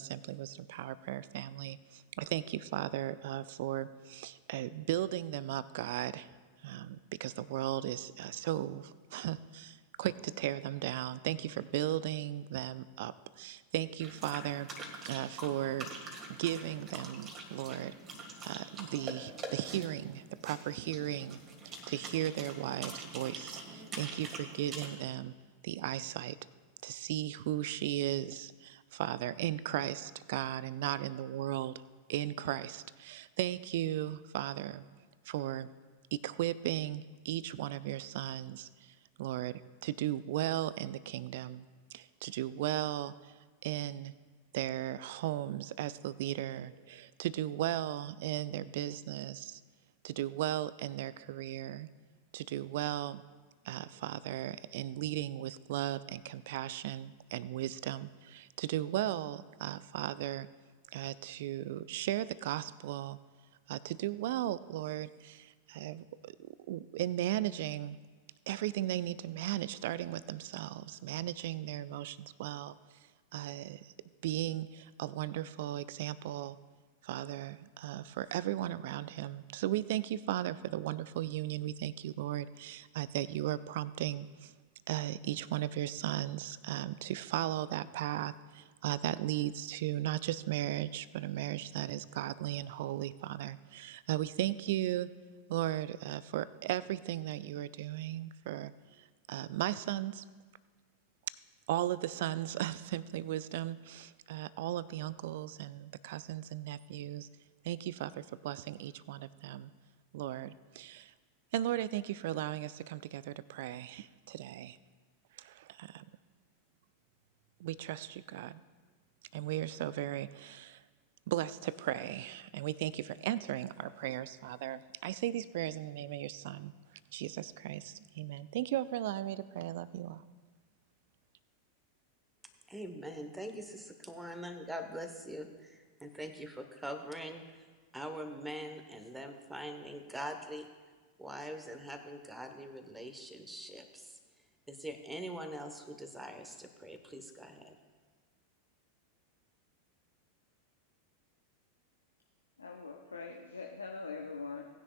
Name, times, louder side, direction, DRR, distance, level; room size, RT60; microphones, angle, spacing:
voice 1, 0.0-6.3 6.6-14.7 15.0-15.9 16.4-17.9 18.4-21.4 21.6-25.3 25.6-26.4 26.8-31.7 32.1-34.8 35.3-35.7 36.1-43.3 43.6-44.1 44.5-49.6 50.0-51.9 52.3-53.2 53.6-60.5 60.9-63.2 63.7-66.3 66.7-68.0 68.5-72.8 73.3-73.9 74.2-76.6 77.0-84.5 84.9-95.1 95.5-98.7 99.0-100.3 101.7-107.3 107.6-109.7 110.1-111.1 111.5-114.8 115.4-116.0 117.6-118.6 119.3-120.8 121.3-126.7 127.1-130.2, right 13 dB, 55° right, 17 dB, 0.4 m, -36 dB
sound 1, 14.0-24.9, right 2 dB, 25° right, 1.8 m, -45 dB
voice 2, 132.7-137.7 137.9-140.7 141.2-144.2 144.7-147.8, equal, 5° right, 6 dB, 1.1 m, -43 dB
voice 3, 152.6-154.7, left 4 dB, 75° left, 2 dB, 0.7 m, -42 dB
18.0 x 9.9 x 2.4 m, 1.4 s
figure-of-eight pair, 90°, 0 cm